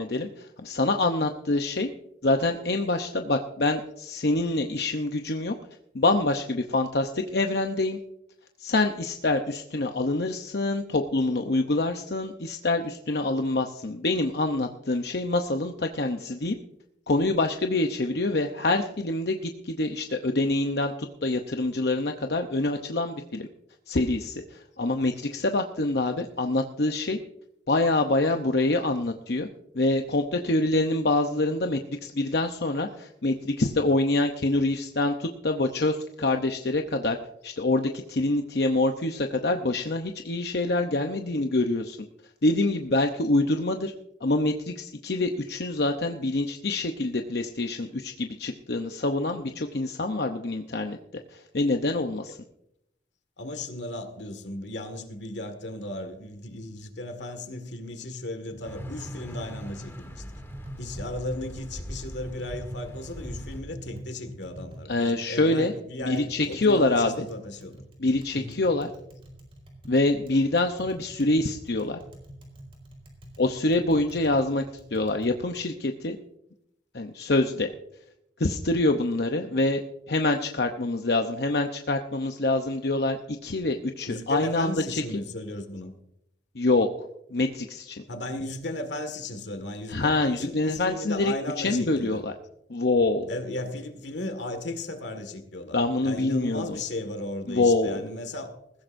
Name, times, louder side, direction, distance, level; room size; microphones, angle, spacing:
voice 1, 0.0-1.9 2.2-5.5 5.9-8.0 8.6-16.5 17.1-20.9 21.2-23.5 23.9-27.2 27.7-29.5 29.7-37.2 37.4-42.0 42.4-43.9 44.2-51.0 51.3-52.4 64.9-65.7 66.1-67.3 68.0-68.9 69.9-72.0 73.4-74.6 74.9-76.2 76.9-77.7 78.4-79.8 80.1-85.0 86.5-88.0 89.9-92.3 92.7-93.3 95.7-96.6 97.5-98.0, left 2 dB, 65° left, 0.8 m, -26 dB
voice 2, 53.4-60.2 60.8-67.8 68.3-68.6 84.1-85.9 88.1-92.2 93.2-98.5, left 2 dB, 85° left, 1.9 m, -35 dB
Tap, 58.5-75.3, right 1 dB, 30° right, 3.9 m, -44 dB
sound 1, 58.6-63.6, equal, 15° left, 1.5 m, -43 dB
20.0 x 15.5 x 2.6 m
head